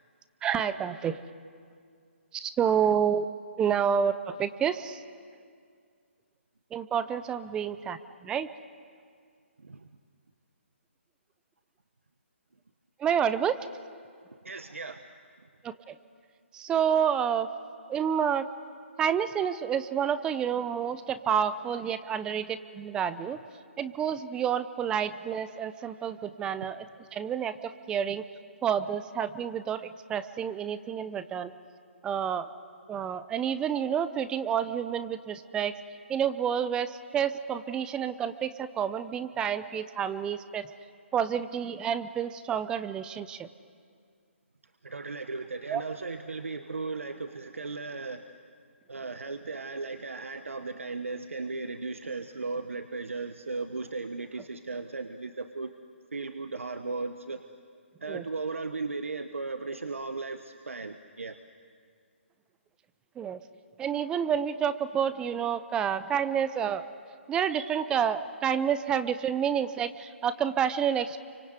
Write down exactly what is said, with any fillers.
Hi, Karthik. So now our topic is importance of being kind, right? Am I audible? Yes, yeah. Okay. So, uh, in, uh, kindness is, is one of the you know most powerful yet underrated human value. It goes beyond politeness and simple good manner. It's a genuine act of caring for others, helping without expressing anything in return. Uh, uh, and even you know treating all human with respect in a world where stress, competition, and conflicts are common. Being kind creates harmony, spreads positivity, and builds stronger relationships. I totally agree with that. And also, it will be improve like a physical uh, uh, health, uh, like a act of the kindness can be reduce stress, lower blood pressures, uh, boost the immunity systems, and release the food, feel good hormones uh, Yes. to overall being very uh, potential long lifespan. Yeah. Yes, and even when we talk about you know ki- kindness, uh, there are different uh, kindness have different meanings. Like uh, compassion and expression.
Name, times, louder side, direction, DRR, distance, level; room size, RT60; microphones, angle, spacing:
voice 1, 0.4-1.2 2.3-3.2 3.6-5.0 6.7-8.0 8.2-8.5 13.0-13.6 15.6-15.9 16.5-17.5 17.9-18.5 19.0-23.4 23.8-26.8 27.1-28.3 28.6-31.5 32.0-32.5 32.9-35.8 36.1-40.7 41.1-43.5 45.7-45.8 58.1-58.2 63.2-63.4 63.8-66.8 67.3-71.2, right 8 dB, 10° right, 13 dB, 0.6 m, -29 dB
voice 2, 14.4-15.0 26.6-26.7 44.8-48.2 48.9-55.7 56.1-57.4 58.0-61.3, right 3 dB, 90° right, 9 dB, 1.2 m, -36 dB
29.0 x 25.0 x 8.2 m, 2.1 s
hypercardioid pair, 150°, 7 cm